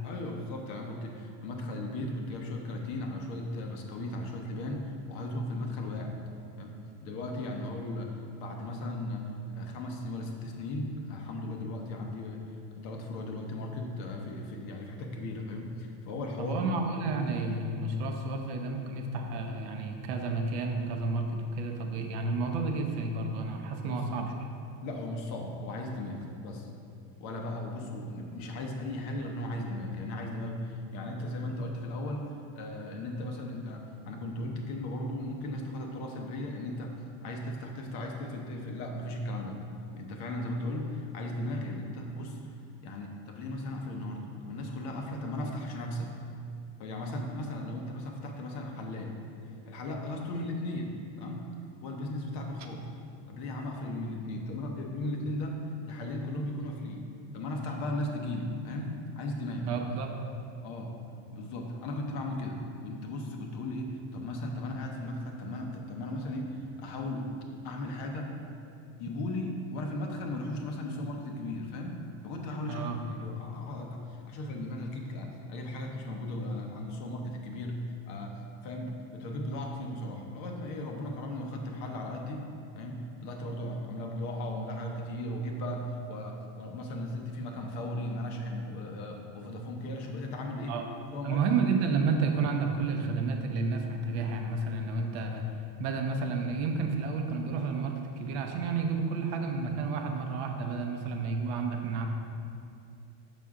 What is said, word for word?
ايوه بالظبط. يعني كنت في مدخل البيت كنت جايب شويه كراتين على شويه بسكويت على شويه لبان وحاططهم في المدخل وقاعد. دلوقتي يعني اقول بعد مثلا خمس سنين ولا ست سنين الحمد لله دلوقتي عندي ثلاث فروع دلوقتي ماركت في, في يعني في حتت كبيره فاهم. فهو الحوار هو معقولة يعني مشروع الصغير زي ده ممكن يفتح يعني كذا مكان وكذا ماركت وكده. طب يعني الموضوع ده جه ازاي برضه؟ انا حاسس ان هو صعب شويه. لا هو مش صعب، هو عايز دماغ بس. ولا بقى بص مش عايز اي حاجه غير ان هو عايز دماغ. يعني عايز دماغ. يعني انت زي ما انت قلت في الاول آه ان انت مثلا انت انا كنت قلت كلمه برضه ممكن الناس تاخدها بطريقه سلبيه ان انت عايز تفتح تفتح عايز تقفل تقفل. لا مفيش الكلام ده. انت فعلا زي ما انت قلت عايز دماغ. يعني انت بص يعني طب ليه مثلا اقفل النهارده؟ الناس كلها قافله، طب ما انا افتح عشان اكسب. يعني مثلا مثلا لو انت مثلا فتحت مثلا حلاق، الحلاق قصته الاثنين تمام، هو البيزنس بتاعك مخاطر. طب ليه يا عم اقفل يوم الاثنين؟ طب انا يوم الاثنين ده الحلاقين كلهم بيكونوا قافلين، طب ما انا افتح بقى الناس تجيلي فاهم؟ عايز دماغ. اه بالظبط. اه بالظبط. انا كنت بعمل كده. كنت بص كنت اقول ايه؟ طب مثلا طب انا قاعد في المدخل، طب ما طب ما انا مثلا ايه؟ احاول اعمل حاجه يجولي وانا في المدخل ما يروحوش مثلا السوبر ماركت الكبير فاهم؟ فكنت بحاول اشوف اشوف ان انا اجيب اجيب حاجات مش موجوده عند السوبر ماركت الكبير آه فاهم. كنت بجيب بضاعه كتير بصراحه لغايه ما ايه ربنا كرمني وخدت محل على قدي فاهم. بدات برضه عامله بضاعه وعامله حاجات كتير وجيت بقى مثلا نزلت في مكان فوري ان انا اشحن وفودافون كاش وبدات اتعامل ايه. آه. مهم جدا لما انت يكون عندك كل الخدمات اللي الناس محتاجاها. يعني مثلا لو انت بدل مثلا يمكن في الاول كانوا بيروحوا للماركت الكبير عشان يعني يجيبوا كل حاجه من مكان واحد مره واحده بدل مثلا ما يجيبوا عندك من عندك.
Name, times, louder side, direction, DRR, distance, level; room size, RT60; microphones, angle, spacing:
voice 1, 0.0-6.2 6.6-16.6 23.8-24.2 24.8-26.7 27.2-32.3 32.5-39.6 40.0-42.4 42.8-46.1 46.8-49.1 49.7-51.6 51.8-52.8 53.3-57.1 57.3-59.7 60.6-61.0 61.3-67.3 67.6-68.3 69.0-72.8 73.2-82.5 82.7-90.8 91.1-91.4, left 1 dB, 45° left, 1 dB, 0.9 m, -36 dB
voice 2, 16.4-24.3 59.7-60.1 72.7-73.2 90.7-90.8 91.2-95.4 95.8-102.1, right 4 dB, 55° right, 4 dB, 0.7 m, -31 dB
7.0 x 5.9 x 3.7 m, 2.5 s
supercardioid pair, 165°, 40 cm